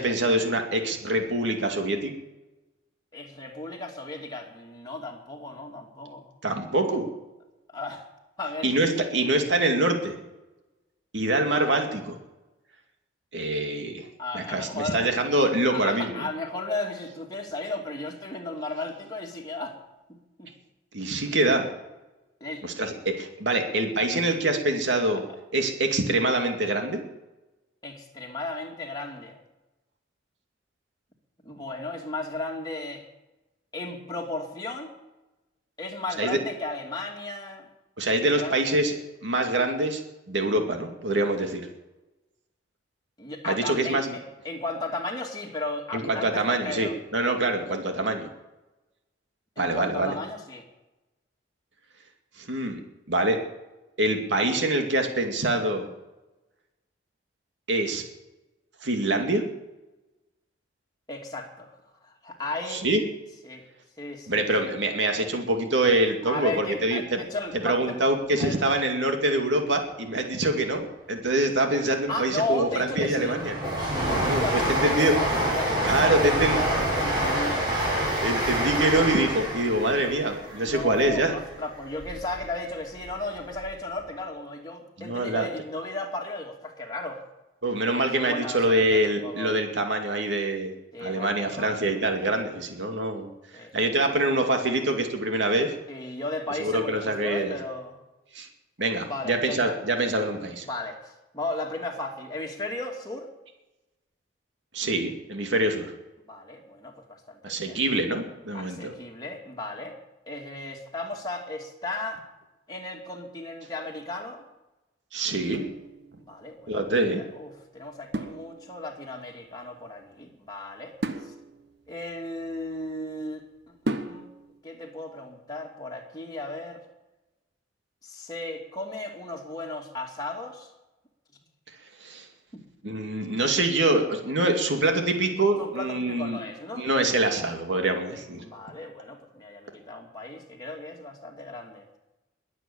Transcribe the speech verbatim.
pensado es una ex república soviética? Ex república soviética, no, tampoco, no, tampoco. ¿Tampoco? A, a ver. Y, no está, y no está en el norte, y da al mar Báltico. Eh, me, me, mejor, me estás dejando loco ahora mismo. A lo mejor no de mis instrucciones sabido, pero yo estoy viendo el mar Báltico y sí que da. Y sí que da. Eh. Ostras, eh, vale, ¿el país en el que has pensado es extremadamente grande? Extremadamente grande. Bueno, es más grande en proporción, es más o sea, grande es de... que Alemania. O sea, es de los países más grandes de Europa, ¿no? Podríamos decir. Has dicho que es más... En cuanto a tamaño, sí, pero... En cuanto a tamaño, sí. No, no, claro, en cuanto a tamaño. Vale, vale, vale. En cuanto a tamaño, sí. Hmm, vale. ¿El país en el que has pensado es Finlandia? Exacto. Ahí... ¿Sí? Sí, sí, sí. Hombre, pero me, me has hecho un poquito el tongo, ver, porque te, te, te, te he preguntado que si estaba en el norte de Europa y me has dicho que no. Entonces estaba pensando en ah, países no, como Francia y Alemania. Pues te he entendido. Claro, te entendí. Entendí que no y digo, y digo, madre mía, no sé cuál es ya. Pues yo pensaba que te había dicho que sí, no, no, yo pensaba que había dicho norte, claro, como yo no, la... no voy a ir para arriba, digo, ostras, qué raro. Oh, menos mal que me has dicho lo del, lo del tamaño ahí de Alemania, Francia y tal, grande, que si no, no... Yo te voy a poner uno facilito, que es tu primera vez. Y yo de país... Seguro que lo saques... Pero... Venga, vale, ya he pensado, ya he pensado en un país. Vale, vamos, la primera fácil. ¿Hemisferio sur? Sí, hemisferio sur. Vale, bueno, pues bastante. Asequible, ¿no? De momento. Asequible, vale. Eh, estamos a... ¿Está en el continente americano? Sí. Vale, bueno. Pues, uf, tenemos aquí mucho latinoamericano por aquí. Vale. El... ¿Qué te puedo preguntar por aquí? A ver... ¿Se come unos buenos asados? No sé yo, no, su plato típico, su plato típico no, es, ¿no? No es el asado, podríamos decir. Vale, bueno, pues mira, ya me he quitado un país que creo que es bastante grande.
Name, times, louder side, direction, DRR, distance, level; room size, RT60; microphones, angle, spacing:
voice 1, 0.0-2.1 6.4-7.1 8.6-10.1 11.1-12.2 13.3-14.1 14.3-16.3 20.9-21.7 22.6-25.2 25.5-27.0 36.2-36.4 38.0-38.9 39.2-40.0 40.3-41.6 43.5-44.1 45.9-48.3 49.6-50.2 52.4-52.8 53.1-53.4 54.0-55.9 57.7-58.0 58.8-59.4 62.7-63.0 64.3-67.0 67.6-73.5 74.2-74.4 74.7-75.2 75.8-76.6 78.2-81.3 85.0-85.5 87.6-90.7 91.0-93.3 93.7-95.7 96.6-97.6 98.3-98.5 98.8-100.7 104.7-105.9 107.4-108.9 115.1-115.6 116.7-117.2 132.0-132.3 132.8-136.4 136.8-138.4, right 1 dB, 85° right, 4 dB, 2.4 m, -25 dB
voice 2, 3.1-6.3 7.7-8.0 8.4-9.1 14.2-15.1 15.7-19.8 20.1-20.5 22.4-22.7 25.1-25.2 27.8-29.4 31.4-33.0 33.7-34.9 35.8-37.7 38.4-38.8 43.2-46.9 49.6-50.6 61.1-61.8 62.0-62.8 63.4-63.6 64.0-64.8 66.2-68.1 68.4-68.8 72.1-73.4 74.1-77.7 80.6-87.2 87.9-89.6 90.9-92.0 93.5-94.1 95.9-98.0 99.1-99.8 100.7-103.3 106.3-107.8 108.5-110.0 110.3-112.2 112.7-114.5 116.2-121.0 121.2-121.3 121.9-124.4 124.6-126.8 128.0-130.7 132.5-132.6 135.6-136.9 138.3-141.9, left 2 dB, 20° left, 0 dB, 2.5 m, -35 dB
Train, 72.2-82.4 82.8-83.7 84.0-84.1, right 1 dB, 25° right, 6.8 m, -27 dB
sound 1, 115.5-116.5 118.1-119.0 121.0-123.0 123.9-124.6, right 1 dB, 65° right, 1.3 m, -35 dB
22.0 x 8.3 x 7.2 m, 1.0 s
head